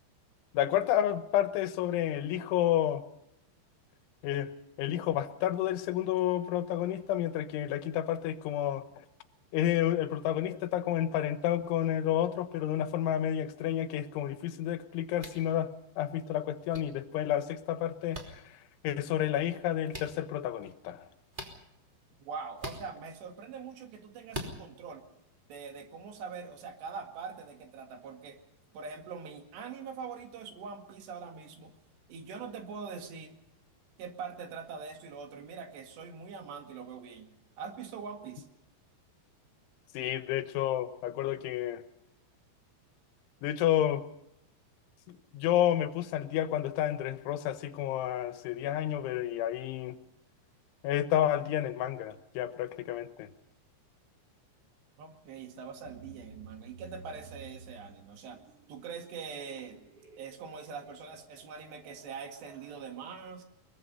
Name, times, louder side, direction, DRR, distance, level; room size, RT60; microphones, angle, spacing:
voice 1, 0.5-3.0 4.2-4.5 4.8-8.8 9.5-18.6 18.8-21.1 39.9-41.8 43.4-44.0 45.1-50.0 50.8-53.3, left 11 dB, 85° left, 11 dB, 3.5 m, -30 dB
sound 1, 15.2-15.4 16.7-16.8 18.1-18.3 19.9-20.1 21.3-21.6 22.6-22.8 24.3-24.5, right 1 dB, 15° right, 2.2 m, -40 dB
voice 2, 22.2-25.1 25.5-28.4 28.7-31.7 32.1-33.4 34.0-37.3 37.6-38.5 55.0-58.4 58.7-59.8 60.2-63.4, right 5 dB, 70° right, 5 dB, 4.1 m, -43 dB
sound 2, 55.8-62.7, right 4 dB, 35° right, 4.1 m, -54 dB
22.5 x 22.0 x 5.6 m, 0.81 s
omnidirectional pair, 5.3 m